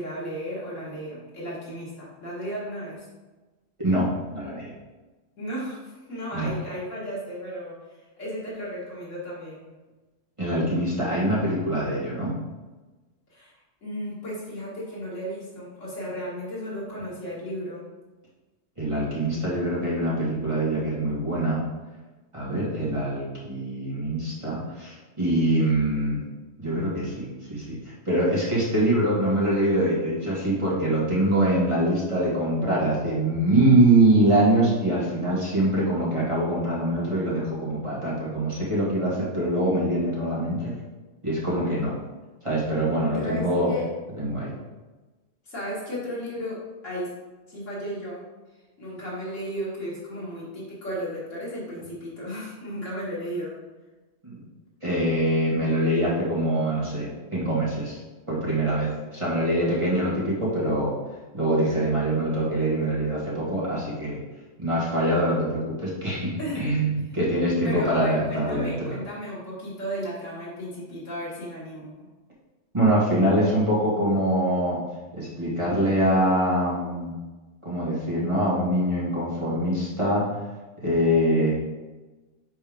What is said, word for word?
a leer o la de El Alquimista. ¿La has leído alguna vez? No, no la leí. No, no, ahí, No. ahí fallaste, pero ese te lo recomiendo también. El alquimista, hay una película de ello, ¿no? Mm, pues fíjate que no lo he visto, o sea, realmente solo conocía el libro. El alquimista, yo creo que hay una película de ella que es muy buena. A ver, El alquimista. Y mm, yo creo que sí, sí, sí. Pero es que este libro no me lo he leído, de hecho sí, porque lo tengo en la lista de comprar hace mil años y al final siempre como que acabo comprándome otro y lo dejo como para tal, porque como sé que lo quiero hacer, pero luego me viene otro a la mente y es como que no, ¿sabes? Pero bueno, lo ¿Sabes tengo, qué? lo tengo ahí. ¿Sabes qué otro libro? Ahí sí fallé yo. Nunca me he leído, que es como muy típico de los lectores, El Principito. Nunca me lo he leído. Eh, me lo leí hace como, no sé, cinco meses por primera vez. O sea, me lo leí de pequeño, lo típico, pero luego dije de mayor me lo tengo que leer y me lo he leído hace poco, así que no has fallado, no te preocupes, que, que tienes tiempo Pero a ver, para, para cuéntame, leértelo. cuéntame un poquito de la trama del Principito, a ver si me animo. Bueno, al final es un poco como explicarle a, mm, ¿cómo decir, no? A un niño inconformista, eh,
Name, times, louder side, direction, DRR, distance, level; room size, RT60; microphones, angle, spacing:
voice 1, 0.0-3.1 5.4-7.8 8.2-9.6 13.3-13.5 13.8-17.8 43.1-43.9 45.5-46.6 46.8-47.1 47.5-48.2 48.8-53.5 66.4-66.7 67.6-71.9, equal, 85° left, -7 dB, 2.1 m, -34 dB
voice 2, 3.8-4.7 6.3-6.5 10.4-12.3 18.8-21.6 22.3-26.2 26.6-40.7 41.2-41.9 42.4-43.7 44.2-44.5 54.2-54.4 54.8-58.0 58.3-60.9 61.3-64.2 64.6-69.0 72.7-74.8 75.1-77.1 77.6-80.4 80.8-81.5, right 1 dB, 25° right, -8 dB, 1.9 m, -24 dB
9.2 x 3.5 x 3.5 m, 1.2 s
omnidirectional pair, 1.2 m